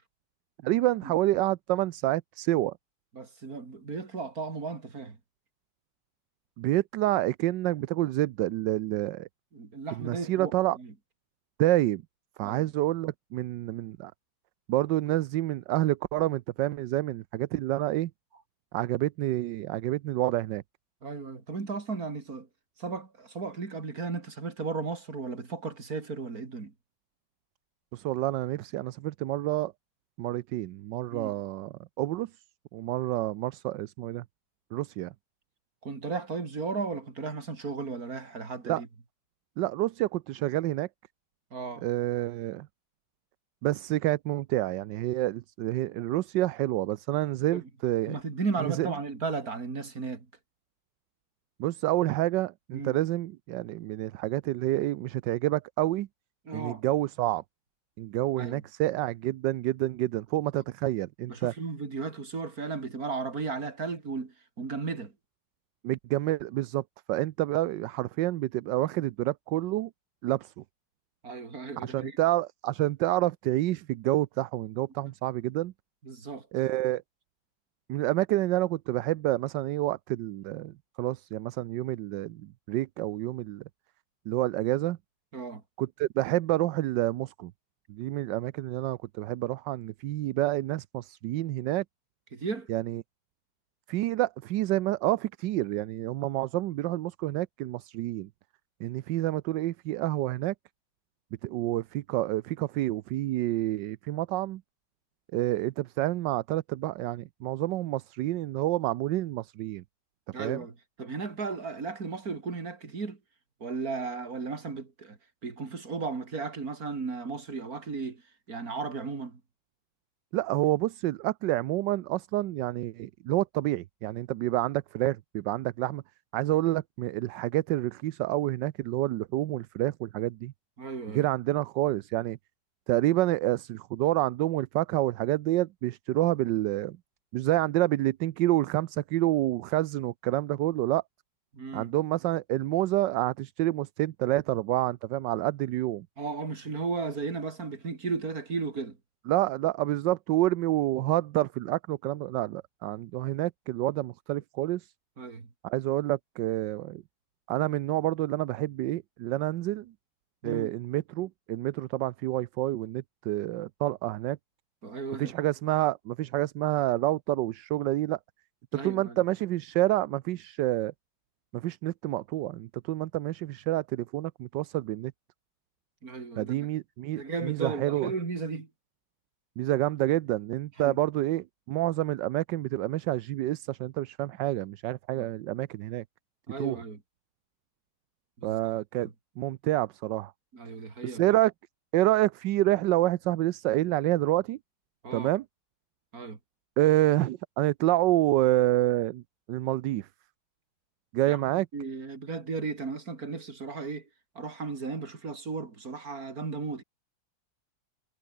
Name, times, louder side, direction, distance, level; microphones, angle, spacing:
voice 1, 0.6-2.7 6.6-9.3 10.0-10.8 11.6-12.0 12.4-14.1 14.7-18.1 18.7-20.6 27.9-29.7 30.2-32.3 32.7-34.2 34.7-35.1 38.6-38.8 39.6-40.9 41.8-42.7 43.6-48.2 48.6-48.9 51.6-56.1 56.5-57.4 58.0-61.5 65.8-66.8 67.1-69.9 70.2-70.5 71.8-75.7 76.5-77.0 77.9-83.6 84.3-85.0 85.8-87.5 87.9-91.8 92.7-93.0 93.9-98.3 98.8-100.5 101.4-104.6 105.3-109.8 110.4-110.6 120.3-126.0 126.3-130.5 131.1-132.4 132.9-137.0 137.3-141.0 141.7-146.1 149.3-154.9 155.6-157.0 157.5-159.9 160.4-164.4 165.2-168.2 168.8-170.9 171.5-175.1 176.4-178.1 179.6-186.0 186.6-186.8 188.4-189.1 189.4-190.3 191.0-191.5 191.9-194.6 195.1-195.4 196.8-199.2 199.5-200.1 201.1-201.7, right 16 dB, 75° right, 1.3 m, -28 dB
voice 2, 3.1-5.2 9.5-10.9 12.4-12.7 21.0-22.5 22.8-26.7 31.1-31.4 35.8-38.9 41.5-41.8 47.5-47.6 48.1-50.3 52.7-53.0 56.5-56.8 58.4-58.6 61.3-65.1 71.2-72.2 76.0-76.5 85.3-85.6 92.3-92.7 110.3-113.2 113.6-118.2 118.5-119.4 130.8-131.3 141.5-141.9 146.2-149.0 155.2-155.5 160.4-160.7 164.8-165.3 168.7-169.2 176.0-176.7 177.2-178.7 180.8-181.0 185.1-185.3 186.5-187.0 188.4-188.6 189.0-189.1 190.5-191.4 195.0-195.3 196.1-196.4 201.3-204.1 204.3-206.8, right 4 dB, 50° right, 3.3 m, -35 dB
omnidirectional pair, 2.0 m